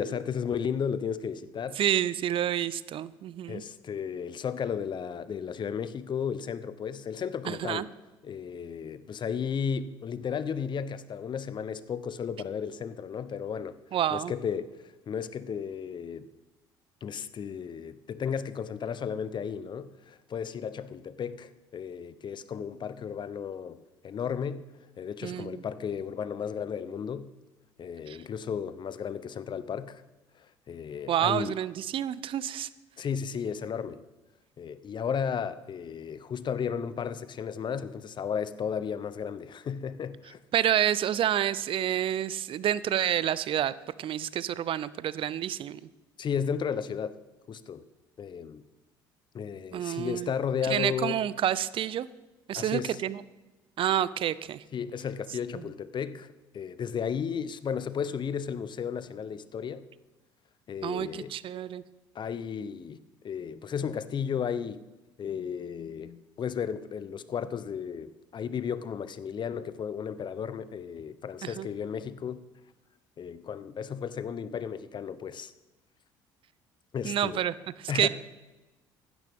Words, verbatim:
Las Artes es muy lindo, lo tienes que visitar. Sí, sí lo he visto. Uh-huh. Este, el Zócalo de la, de la Ciudad de México, el centro, pues, el centro como Ajá. tal. Eh, pues ahí, literal, yo diría que hasta una semana es poco solo para ver el centro, ¿no? Pero bueno, wow. no es que te, no es que te, este, te tengas que concentrar solamente ahí, ¿no? Puedes ir a Chapultepec, eh, que es como un parque urbano enorme. Eh, de hecho, mm. es como el parque urbano más grande del mundo. Eh, incluso más grande que Central Park. Eh, wow, hay... es grandísimo entonces. Sí, sí, sí, es enorme. Eh, y ahora eh, justo abrieron un par de secciones más, entonces ahora es todavía más grande. Pero es, o sea, es, es dentro de la ciudad, porque me dices que es urbano, pero es grandísimo. Sí, es dentro de la ciudad, justo. Eh, eh, mm, sí, está rodeado... ¿Tiene como un castillo? ¿Ese es el es. que tiene? Ah, ok, ok. Sí, es el castillo de Chapultepec. Eh, desde ahí, bueno, se puede subir, es el Museo Nacional de Historia. Eh, ¡Ay, qué chévere! Hay... Eh, pues es un castillo, hay, eh, puedes ver en los cuartos de, ahí vivió como Maximiliano, que fue un emperador eh, francés Ajá. que vivió en México, eh, cuando, eso fue el segundo imperio mexicano, pues. Este, no, pero es que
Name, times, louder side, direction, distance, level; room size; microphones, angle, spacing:
voice 1, 0.0-1.8 3.5-7.9 8.2-13.8 14.1-16.3 17.0-23.8 24.0-24.6 25.0-27.3 27.8-30.0 30.4-31.5 33.0-34.0 34.6-40.4 46.2-47.2 47.5-47.8 48.2-48.6 49.3-51.2 52.5-53.0 54.7-56.3 56.5-59.8 60.7-61.3 62.1-63.0 63.2-64.8 65.2-72.4 73.2-75.5 76.9-77.4 77.9-78.1, left 7 dB, 45° left, 0.8 m, -34 dB
voice 2, 1.8-3.6 7.4-7.9 13.9-14.3 25.2-25.6 28.1-28.2 31.1-32.7 40.5-45.8 49.7-50.3 50.6-52.1 52.5-53.2 53.8-54.6 55.5-55.6 60.8-61.8 71.4-71.7 77.0-78.1, right 11 dB, 55° right, 0.5 m, -29 dB
15.0 x 12.0 x 3.6 m
hypercardioid pair, 65°, 11 cm